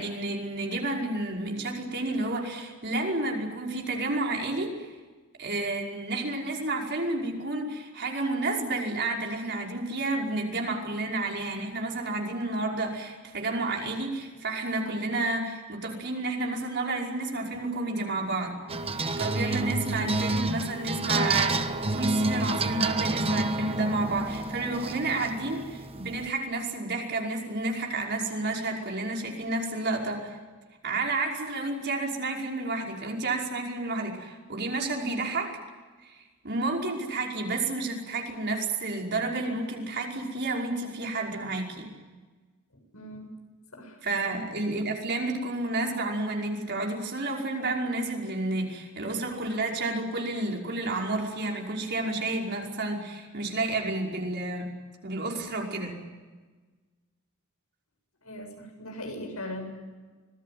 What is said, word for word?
ان نجيبها من من شكل تاني، اللي هو لما بيكون في تجمع عائلي ان احنا نسمع فيلم بيكون حاجة مناسبة للقعدة اللي احنا قاعدين فيها، بنتجمع كلنا عليها. يعني احنا مثلا قاعدين النهاردة تجمع عائلي، فاحنا كلنا متفقين ان احنا مثلا النهاردة عايزين نسمع فيلم كوميدي مع بعض. طب يلا نسمع الفيلم، مثلا نسمع السين العظيم النهاردة، نسمع الفيلم ده مع بعض. فبنبقى كلنا قاعدين بنضحك نفس الضحكة، بنضحك على نفس المشهد، كلنا شايفين نفس اللقطة. على عكس لو انت قاعده تسمعي فيلم لوحدك، لو انت قاعده تسمعي فيلم لوحدك وجي مشهد بيضحك ممكن تضحكي، بس مش هتضحكي بنفس الدرجه اللي ممكن تضحكي فيها وانت في حد معاكي. امم صح. فالافلام بتكون مناسبه عموما ان انت تقعدي، خصوصا لو فيلم بقى مناسب لان الاسره كلها تشاهد وكل ال... كل الاعمار فيها، ما يكونش فيها مشاهد مثلا مش لايقه بال... بال... بالاسره وكده. ايوه صح، ده حقيقي فعلا.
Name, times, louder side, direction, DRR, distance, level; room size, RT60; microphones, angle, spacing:
voice 1, 0.0-4.9 5.4-18.6 18.9-30.4 30.8-35.6 36.0-41.9 44.0-54.7 55.0-56.0, right 2 dB, 50° right, 0 dB, 5.4 m, -31 dB
sound 1, 18.7-26.3, right 2 dB, 25° right, 1.2 m, -29 dB
voice 2, 42.9-43.3 43.7-43.9 44.3-44.4 58.2-59.7, left 1 dB, 75° left, 3 dB, 7.7 m, -39 dB
25.5 x 20.0 x 9.4 m, 1.3 s
head